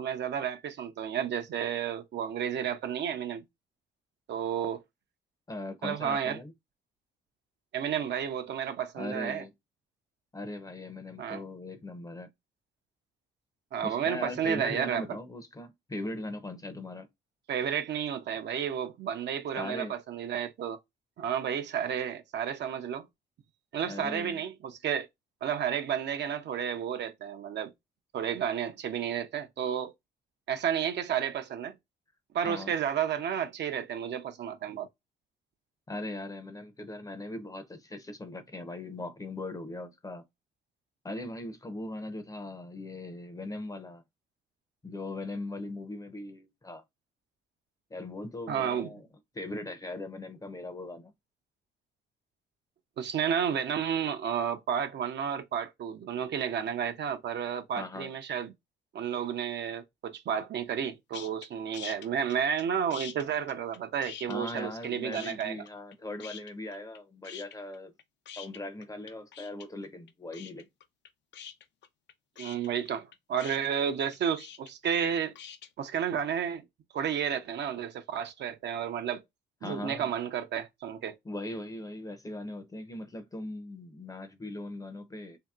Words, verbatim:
मैं ज़्यादा रैप ही सुनता हूँ यार, जैसे वो अंग्रेज़ी रैपर नहीं है एमिनेम, तो अ, कौन मतलब सा हाँ यार, एमिनेम? एमिनेम भाई वो तो मेरा पसंदीदा अरे है। अरे भाई एमिनेम तो हाँ, एक नंबर है। हाँ वो उसका मेरा यार पसंदीदा है फेवरेट यार गाना रैपर। बताओ, उसका फेवरेट गाना कौन सा है तुम्हारा? फेवरेट नहीं होता है भाई, वो बंदा ही पूरा मेरा सारे। पसंदीदा है तो। हाँ भाई, सारे सारे समझ लो, मतलब अरे सारे भी नहीं उसके, मतलब हर एक बंदे के ना थोड़े वो रहते हैं, मतलब थोड़े गाने अच्छे भी नहीं रहते तो ऐसा नहीं है कि सारे पसंद है, पर उसके हाँ। ज्यादातर ना अच्छे ही रहते हैं, मुझे पसंद आते हैं बहुत। अरे यार एमिनेम के उधर मैंने भी बहुत अच्छे अच्छे सुन रखे हैं भाई, मॉकिंग बर्ड हो गया उसका। अरे भाई उसका वो गाना जो था, ये वेनम वाला, जो वेनम वाली मूवी में भी था, यार वो तो मेरा हाँ, फेवरेट है शायद एमिनेम का, मेरा वो गाना। उसने ना वेनम पार्ट वन और पार्ट टू दोनों के लिए गाना गाया था, पर हाँ पार्ट थ्री हाँ। में शायद उन लोग ने कुछ बात नहीं करी तो उसने नहीं गाया। मैं मैं ना वो इंतजार कर रहा था, पता है कि वो हाँ शायद यार उसके लिए भी गाना मैंने भी, गाएगा। हाँ थर्ड वाले में भी आएगा, बढ़िया था, साउंड ट्रैक निकालेगा उसका यार वो तो, लेकिन हुआ ही नहीं लेकिन। हम्म, वही तो। और जैसे उस, उसके उसके ना गाने थोड़े ये रहते हैं ना, जैसे फास्ट रहते हैं और मतलब हाँ झूमने का हाँ। मन करता है सुन के। वही वही वही वैसे गाने होते हैं कि मतलब तुम नाच भी लो उन गानों पे,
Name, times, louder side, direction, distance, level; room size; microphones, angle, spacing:
voice 1, 0.0-3.4 4.3-4.8 5.8-6.4 7.7-9.4 11.2-11.4 13.7-15.2 17.5-20.8 21.2-23.1 23.7-25.1 25.4-27.7 28.1-29.9 30.5-31.7 32.3-34.9 48.5-48.9 53.0-58.5 58.9-65.6 72.4-75.3 75.8-76.6 76.9-79.2 79.6-81.1, right 8 dB, 60° right, 0.6 m, -31 dB
voice 2, 5.5-6.5 9.0-9.5 10.3-12.3 13.8-17.1 19.6-20.0 23.8-24.4 32.4-32.7 35.9-40.2 41.0-44.0 44.8-46.8 47.9-49.1 49.3-51.1 57.7-58.1 64.3-67.9 68.4-70.7 79.6-80.1 81.2-85.4, left 1 dB, 15° left, 0.6 m, -39 dB
sound 1, 61.1-61.5 61.7-62.6 62.9-64.9 65.1-65.9 66.2-67.0 67.2-75.7, left 9 dB, 65° left, 0.5 m, -45 dB
2.8 x 2.7 x 2.3 m
cardioid pair, 90°, 20 cm